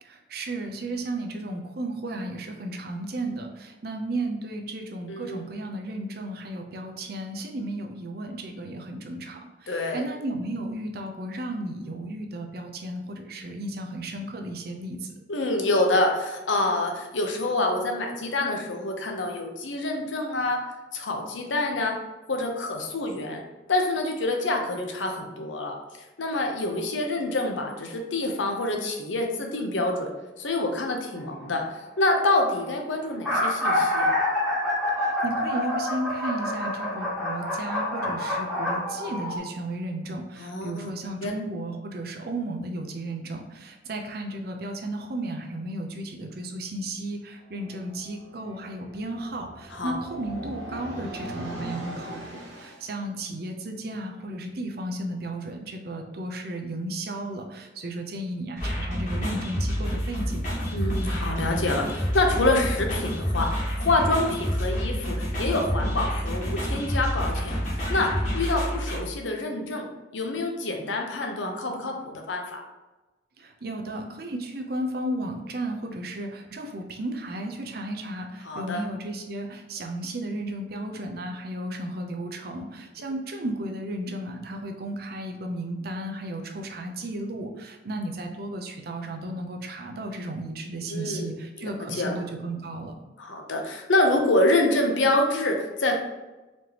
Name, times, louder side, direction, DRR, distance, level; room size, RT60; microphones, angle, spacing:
voice 1, 0.0-15.1 35.0-60.4 73.4-92.9, right 1 dB, 55° right, 3 dB, 0.6 m, -34 dB
voice 2, 5.1-5.5 9.7-10.0 15.3-20.6 20.9-22.0 22.3-23.4 23.7-25.8 26.2-30.1 30.4-31.6 32.0-34.1 40.4-40.9 41.2-41.3 49.7-49.9 60.7-67.6 67.9-69.9 70.1-72.6 78.4-78.8 83.0-83.1 90.9-91.3 91.6-91.7 92.0-92.1 93.2-96.0, left 2 dB, 85° left, 2 dB, 0.7 m, -26 dB
sound 1, 31.1-31.4 32.3-32.4 32.6-32.7 33.0-39.4, left 1 dB, 5° right, 1.3 m, -27 dB
sound 2, 47.4-52.9, equal, 90° right, 1.1 m, -40 dB
sound 3, 58.6-69.0, equal, 40° left, 1.3 m, -28 dB
4.3 x 3.3 x 2.9 m, 1.1 s
head